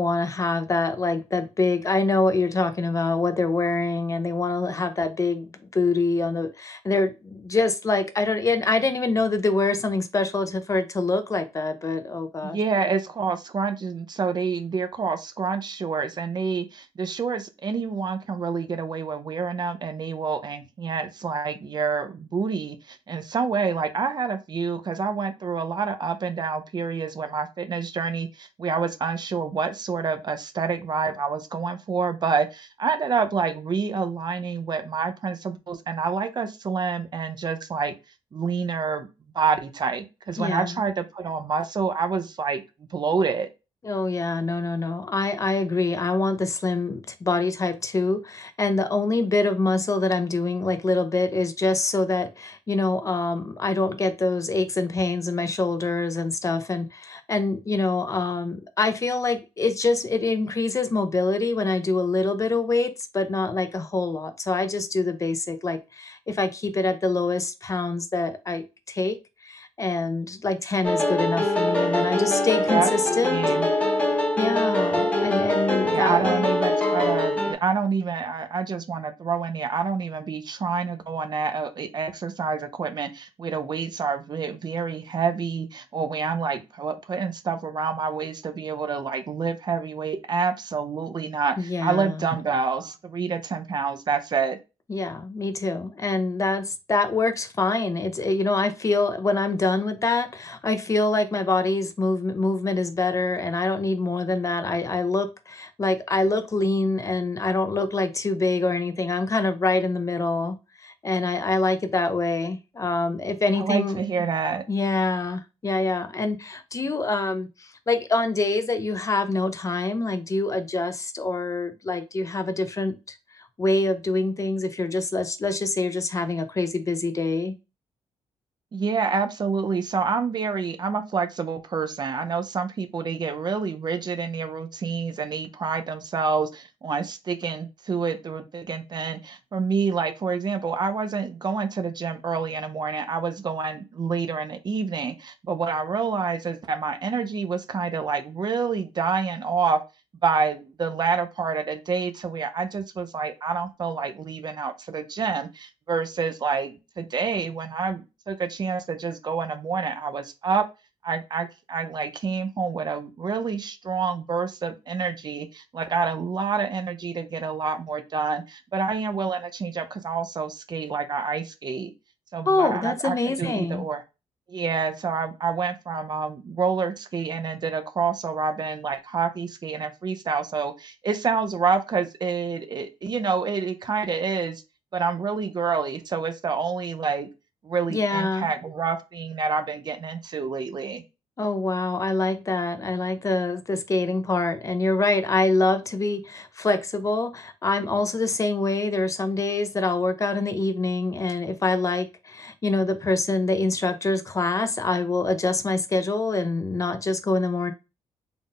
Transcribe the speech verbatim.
wanna have that, like, that big I know what you're talking about, what they're wearing, and they wanna have that big b booty on the and they're just like I don't and I didn't even know that they wear something special to for it to look like that, but oh gosh. Yeah, it's called scrunching so they they're called scrunch shorts, and they the shorts anyone can really get away with wearing 'em, and they will enhance, like, your booty in some way, like, I had a few 'cause I went through a lotta up and down periods with my fitness journey where I was unsure what sort of aesthetic vibe I was going for, but I ended up, like, realigning with my principles, and I like a slim and just, like, leaner body type, 'cause when I Yeah. tried to put on muscle, I was, like, bloated. Oh, yeah, no, no, no, I I agree, I want the slim t body type too, and the only bit of muscle that I'm doing, like, little bit, is just so that, you know, um, I don't get those aches and pains in my shoulders and stuff, and and, you know, um, I feel like it's just it increases mobility when I do a little bit of weights, but not, like, a whole lot, so I just do the basic, like, if I keep it at the lowest pounds that I take, and, like, ten is good enough for me, and then I just stay That's consistent. me. Yeah, and and Yeah, I that don't way even try to I don't even I I just wanna throw in there I don't even be trying to go on that, uh, e exercise equipment where the weights are ve very heavy or where I'm, like, pu putting stuff around my waist to be able to, like, lift heavy weight, absolutely not. I lift Yeah. dumbbells, three to ten pounds, that's it. Yeah, me too, and that's that works fine, it's eh, you know, I feel when I'm done with that, I feel like my body's moveme movement is better, and I don't need more than that, I I look like I look lean, and I don't look, like, too big or anything, I'm kind of right in the middle, and I I like it that way, um, if I like to anything hear that. Yeah, yeah, yeah, and do you, um like, on days that you have no time, like, do you adjust or, like, do you have a different way of doing things if you're just let's let's just say you're just having a crazy busy day? Yeah, absolutely, so I'm very I'm a flexible person, I know some people, they get really rigid in their routines, and they pride themselves on sticking to it through thick and thin. For me, like, for example, I wasn't going to the gym early in the morning, I was going later in the evening, but what I realized is that my energy was kinda, like, really dying off by the latter part of the day to where I just was like, "I don't feel like leaving out to the gym," versus, like, today, when I took a chance to just go in the morning, I was up, I I c I, like, came home with a really strong burst of energy, like, got a lotta energy to get a lot more done, but I am willing to change up 'cause I also skate, like, I ice skate, so but Oh, I that's I could do either amazing. or. Yeah, so I I went from, um, roller skating and did a crossover, I've been, like, hockey skating and freestyle, so it sounds rough 'cause it it you know, it it kinda is, but I'm really girly, so it's the only, like, really Yeah. impact rough thing that I've been getting into lately. Oh, wow, I like that, I like the the skating part, and you're right, I love to be flexible. I'm also the same way, there are some days that I'll work out in the evening, and if I like, you know, the person the instructor's class, I will adjust my schedule and not just go in the morn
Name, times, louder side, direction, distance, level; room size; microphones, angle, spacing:
voice 1, 0.0-12.6 40.4-40.8 43.8-69.2 69.4-73.6 74.4-76.5 91.6-92.2 94.9-114.0 114.7-127.5 172.5-173.8 187.9-188.5 191.4-207.7, left 3 dB, 30° left, 0.6 m, -25 dB
voice 2, 12.4-37.9 38.3-39.1 39.3-42.6 42.9-43.5 72.7-72.9 73.2-73.7 75.8-94.6 113.6-114.6 128.7-149.8 150.2-160.6 161.0-171.9 172.3-174.0 174.5-184.6 184.9-187.3 187.6-191.0, right 5 dB, 40° right, 0.6 m, -27 dB
sound 1, 70.8-77.5, left 1 dB, 10° left, 1.1 m, -23 dB
3.9 x 3.6 x 2.4 m
cardioid pair, 115°, 11 cm